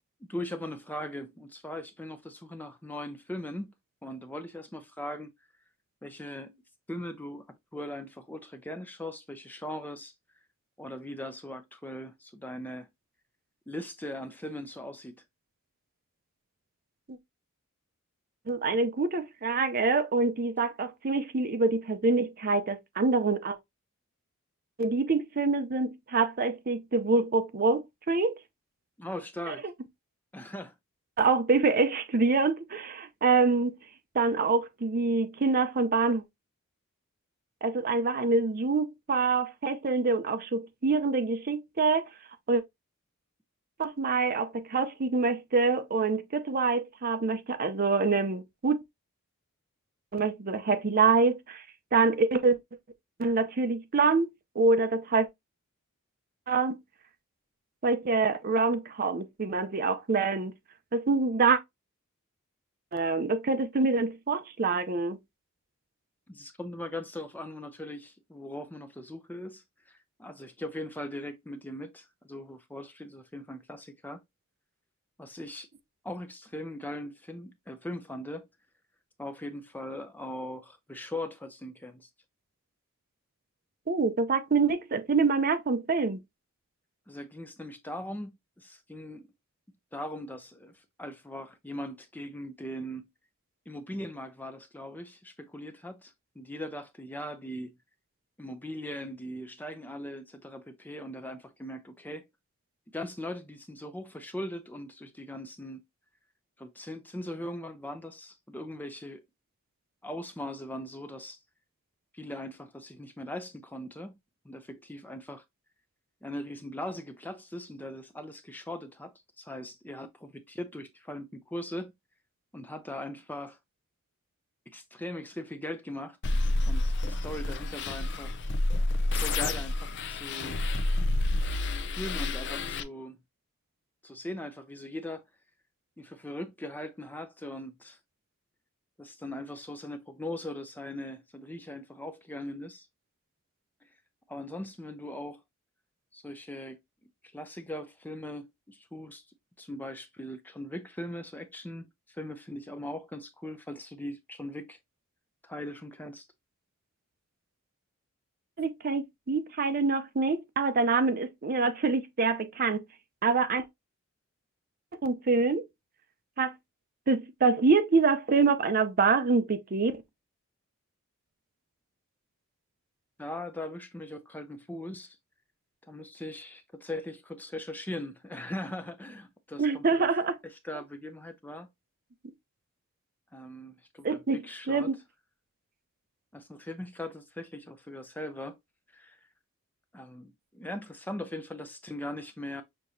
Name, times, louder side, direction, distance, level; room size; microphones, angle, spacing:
voice 1, 0.3-3.7 4.0-5.3 6.0-6.6 6.9-7.5 7.7-10.1 10.8-12.9 13.7-15.2 29.0-29.7 30.3-30.7 66.3-74.2 75.2-75.7 76.0-78.5 79.2-82.1 87.1-89.3 89.9-93.1 93.7-97.8 98.4-102.3 102.9-105.8 106.6-109.2 110.0-111.4 112.1-114.2 114.4-115.4 116.2-121.9 122.5-123.6 124.7-126.2 126.7-128.4 129.1-130.6 131.9-133.2 134.0-135.2 136.0-138.0 139.0-142.9 143.8-143.9 144.3-145.4 146.1-146.8 147.2-149.2 149.6-154.8 155.4-156.3 173.2-175.2 175.8-180.1 180.4-181.7 183.3-184.9 186.3-188.6 188.9-189.2 189.9-192.6, left 1 dB, 10° left, 0.5 m, -40 dB
voice 2, 18.5-23.6 24.8-28.4 31.2-33.7 34.1-36.2 37.6-42.0 42.5-42.6 43.8-48.8 50.1-51.6 51.9-52.6 53.2-54.3 54.6-55.3 56.5-56.8 57.8-60.5 60.9-61.6 62.9-65.2 83.9-86.2 158.6-162.8 163.2-163.6 164.9-165.6 166.4-166.5 167.1-170.0 179.6-180.4 184.0-184.4 184.7-185.0, right 4 dB, 40° right, 0.5 m, -26 dB
sound 1, 126.2-132.8, left 2 dB, 55° left, 0.6 m, -29 dB
6.5 x 2.9 x 2.6 m
head